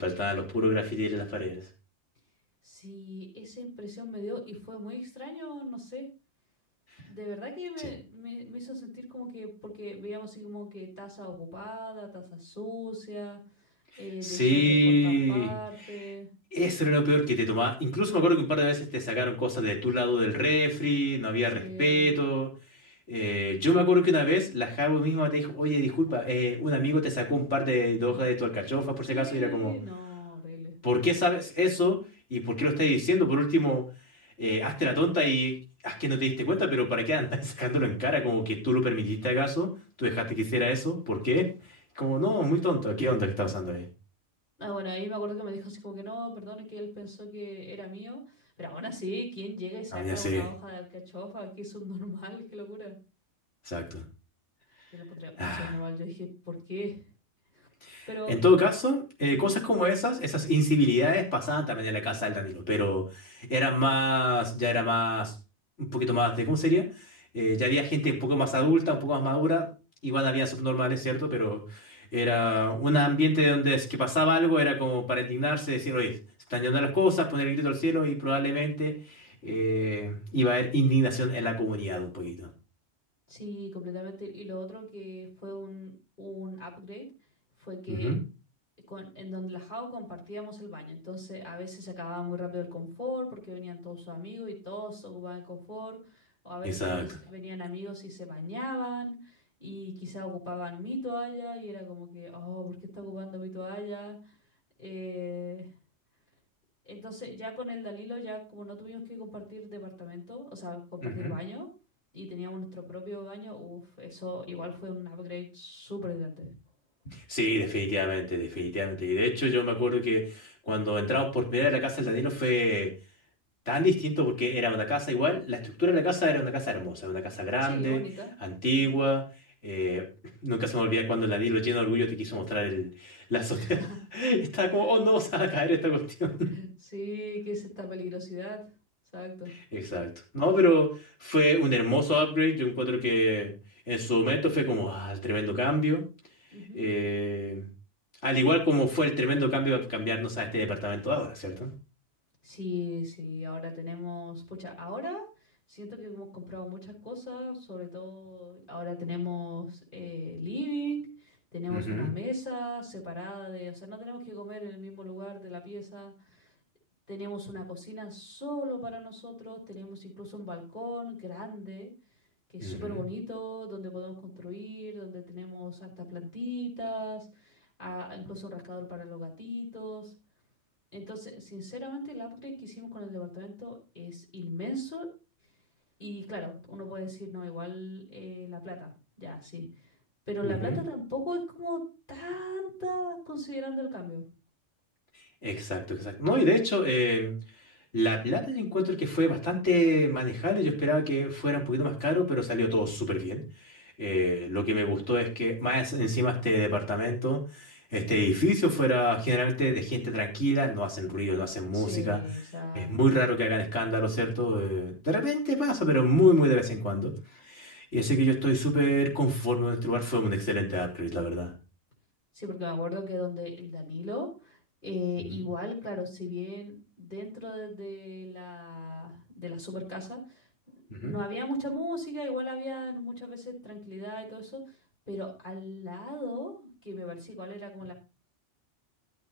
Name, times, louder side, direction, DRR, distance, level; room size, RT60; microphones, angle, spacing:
voice 1, 0.0-1.6 14.2-15.5 15.8-15.9 16.5-22.5 23.1-29.7 30.8-32.0 32.3-33.8 34.4-35.6 35.8-39.7 40.0-41.5 42.0-43.9 49.9-50.5 53.7-54.0 55.4-55.7 57.8-65.3 65.8-69.7 70.0-76.1 76.5-82.5 87.9-88.2 96.6-97.1 111.0-111.4 117.1-122.9 123.7-128.0 128.4-129.2 129.6-130.1 130.4-133.6 134.1-136.5 139.7-140.9 141.2-143.5 143.9-146.0 146.7-147.7 148.2-151.7 161.7-162.1 172.6-173.0 190.4-190.8 195.4-197.3 197.9-212.2 212.7-217.1 217.4-221.5 230.9-231.2, left 1 dB, 85° left, 1 dB, 4.2 m, -26 dB
voice 2, 2.6-6.1 7.1-13.4 14.0-16.3 21.5-22.2 28.0-28.2 29.1-30.7 44.6-53.0 54.9-57.0 57.5-57.7 58.1-58.3 59.3-59.5 83.3-85.9 86.2-87.1 87.6-88.1 88.9-104.2 104.8-105.7 106.9-111.7 112.1-116.5 127.6-128.3 133.5-134.0 134.7-134.9 136.5-138.7 139.1-139.5 146.5-146.8 152.4-155.3 155.7-166.5 167.1-171.9 172.5-180.1 180.9-185.1 186.0-189.6 190.3-191.8 192.1-194.2 208.0-208.3 211.7-213.1 222.3-230.5 231.0-234.8 235.1-237.9, left 1 dB, 45° left, -1 dB, 5.0 m, -38 dB
13.0 x 8.7 x 4.2 m, 0.31 s
omnidirectional pair, 1.2 m